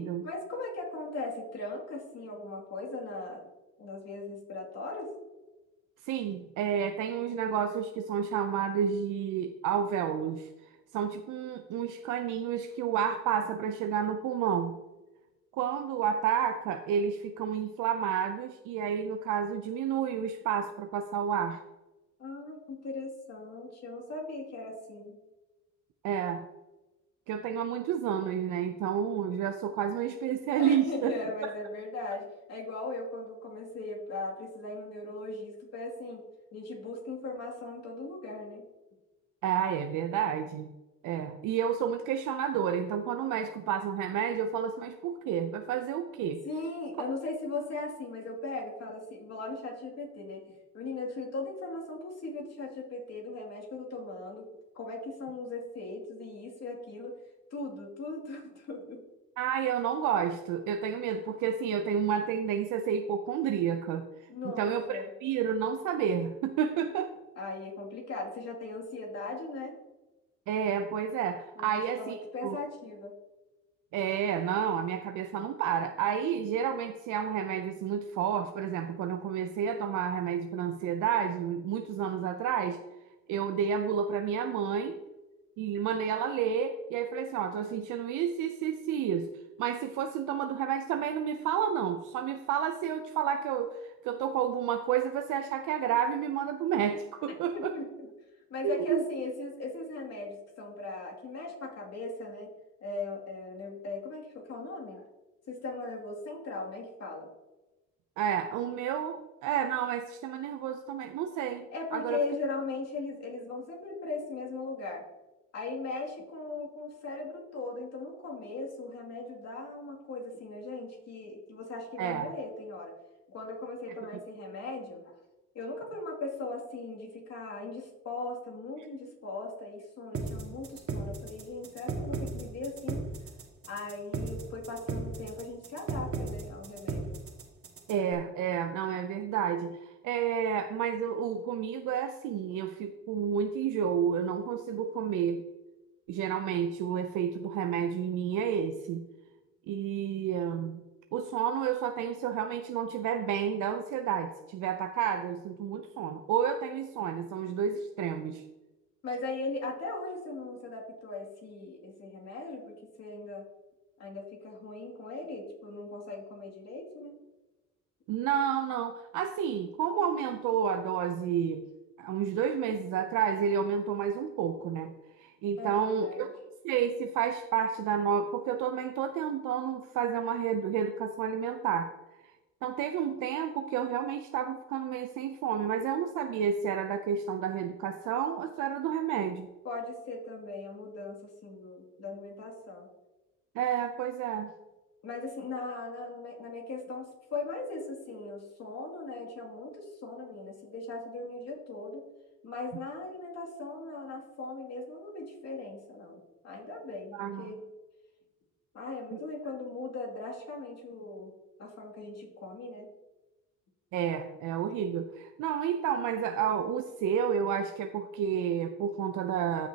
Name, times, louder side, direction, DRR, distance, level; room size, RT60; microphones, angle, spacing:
voice 1, 0.2-3.4 3.8-5.1 22.2-25.2 30.6-36.2 36.5-38.7 46.4-50.4 50.7-54.5 54.7-57.2 57.5-59.0 64.3-65.1 67.4-69.7 71.6-73.1 97.5-98.1 98.5-102.5 102.8-105.0 105.5-107.3 111.7-115.0 115.5-122.9 123.3-125.0 125.5-133.0 133.7-137.2 159.0-163.5 164.0-167.2 175.6-176.3 189.6-192.9 195.0-202.0 202.4-207.6 208.7-211.3 211.6-212.9, left 3 dB, 60° left, -2 dB, 2.6 m, -39 dB
voice 2, 6.0-10.5 10.9-14.8 15.5-21.6 26.0-26.5 27.3-31.1 31.4-31.5 39.4-40.7 41.0-46.4 59.4-64.1 64.4-67.1 70.5-72.2 72.4-72.6 73.9-82.8 83.3-85.0 85.6-89.3 89.6-97.7 98.6-99.0 108.2-111.7 111.9-112.2 122.0-122.3 137.9-145.4 146.1-149.1 149.7-150.8 151.1-158.4 168.1-171.7 172.0-174.9 175.2-176.3 176.6-181.9 182.6-189.5 193.6-194.5 207.1-207.5 209.1-209.2 213.9-219.7, right 8 dB, 85° right, 7 dB, 0.6 m, -30 dB
sound 1, 130.1-138.1, right 3 dB, 50° right, 1.9 m, -35 dB
14.0 x 5.9 x 2.9 m, 1.1 s
cardioid pair, 90°, 30 cm